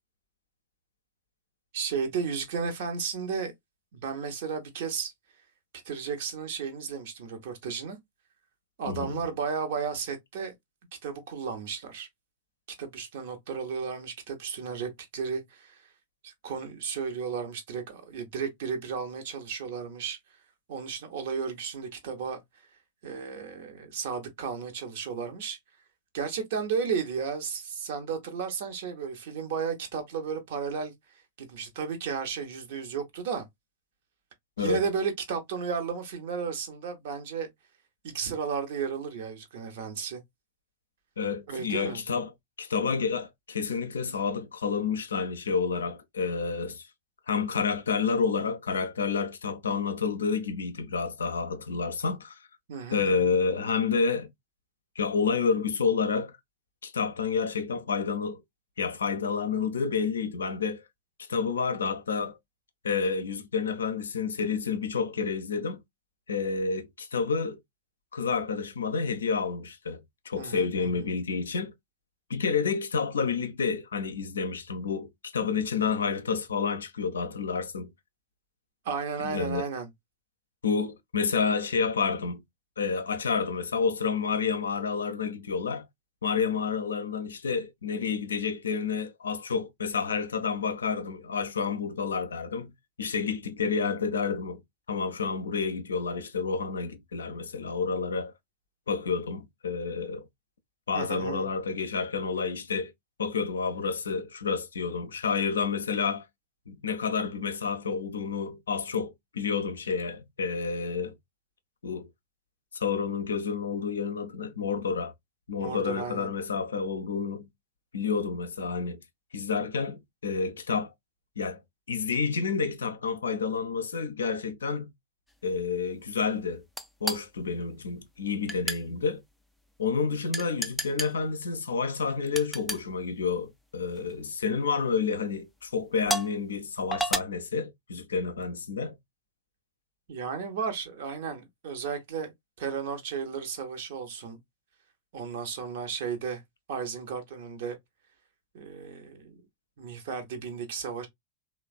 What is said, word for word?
Şeyde Yüzüklerin Efendisi'nde ben mesela bir kez Peter Jackson'ın şeyini izlemiştim, röportajını. Hı hı. Adamlar baya baya sette kitabı kullanmışlar. Kitap üstüne notlar alıyorlarmış. Kitap üstüne replikleri konu söylüyorlarmış. Direkt direkt birebir almaya çalışıyorlarmış. Onun dışında olay örgüsünde kitaba eee, sadık kalmaya çalışıyorlarmış. Gerçekten de öyleydi ya. Sen de hatırlarsan şey, böyle film bayağı kitapla böyle paralel gitmişti. Tabii ki her şey yüzde yüz yoktu da. Yine Evet. de böyle kitaptan uyarlama filmler arasında bence ilk sıralarda yer alır ya Yüzüklerin Efendisi. Evet, Öyle değil ya mi? kitap kitaba ge- kesinlikle sadık kalınmıştı aynı şey olarak. Ee, hem karakterler olarak karakterler kitapta anlatıldığı gibiydi biraz daha hatırlarsan. Hı hı hı. Hı. Ee, hem de ya olay örgüsü olarak kitaptan gerçekten faydalı ya faydalanıldığı belliydi. Ben de kitabı vardı, hatta e, Yüzüklerin Efendisi'nin serisini birçok kere izledim. E, kitabı kız arkadaşım bana hediye almıştı. Hı Çok hı hı. sevdiğimi Hı. bildiği için. Bir kere de kitapla birlikte hani izlemiştim. Bu kitabın içinden haritası falan çıkıyordu, hatırlarsın. Aynen aynen E, aynen. Bu mesela şey yapardım, e, açardım mesela, o sıra Maria mağaralarına gidiyorlar. Maria mağaralarından işte nereye gideceklerini az çok mesela haritadan bakardım. Aa, şu an buradalar derdim. İşte gittikleri yerde derdim. Tamam, şu an buraya gidiyorlar. İşte Rohan'a gittiler mesela. Oralara bakıyordum. E, Hı hı Bazen hı. oralarda geçerken olay işte bakıyordum. Aa, burası şurası diyordum. Şairden mesela ne kadar bir mesafe olduğunu az çok biliyordum şeye. E, bu Sauron'un gözünün olduğu yerin adı ne? Mordor'a. Mordor'a Mordor ne kadar aynen. mesafe olduğunu biliyordum mesela, hani izlerken e, kitap, yani izleyicinin de kitaptan faydalanması gerçekten e, güzeldi. Hoştu benim için. İyi bir deneyimdi. Onun dışında Yüzüklerin Efendisi'nin savaş sahneleri çok hoşuma gidiyor. E, senin var mı öyle hani çok beğendiğin bir savaş sahnesi Yüzüklerin Efendisi'nde? Yani var aynen. Özellikle Pelennor Çayırları Savaşı olsun. Ondan sonra şeyde Isengard önünde, e, Mihver dibindeki savaş.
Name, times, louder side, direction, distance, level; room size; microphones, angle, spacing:
voice 1, 1.7-3.5 3.9-5.1 5.8-8.0 8.8-10.5 11.0-12.1 12.8-15.8 16.2-20.2 20.7-22.4 23.0-25.6 26.1-30.9 31.4-33.4 34.6-37.5 38.0-40.2 41.5-42.0 52.7-53.4 70.4-71.1 78.8-79.9 100.9-101.5 115.6-116.3 140.1-142.3 142.6-144.4 145.1-146.4 146.7-147.8 148.5-149.3 149.8-151.1, right 6 dB, 55° right, 0.8 m, -33 dB
voice 2, 8.9-9.2 34.6-34.8 41.2-42.3 42.6-46.9 47.3-52.4 52.9-54.3 55.0-56.3 56.8-58.4 58.8-60.8 61.3-62.4 62.8-65.8 66.3-67.6 68.1-71.7 72.3-77.9 79.2-79.6 80.6-82.4 82.8-85.9 86.2-92.7 93.0-94.6 94.9-98.3 98.9-100.3 100.9-102.9 103.2-106.2 106.7-111.1 111.8-112.1 112.7-115.1 115.5-117.5 117.9-119.0 119.3-120.9 121.4-121.6 121.9-124.9 125.4-126.6 127.0-129.2 129.8-138.9, left 5 dB, 70° left, 0.5 m, -29 dB
sound 1, 126.8-127.2 128.5-128.8 130.3-131.1 132.4-132.8 133.9-134.1 134.8-134.9 136.1-136.3 136.9-137.2, right 1 dB, ahead, 0.4 m, -30 dB
3.1 x 2.1 x 2.3 m
figure-of-eight pair, 90°, 0 cm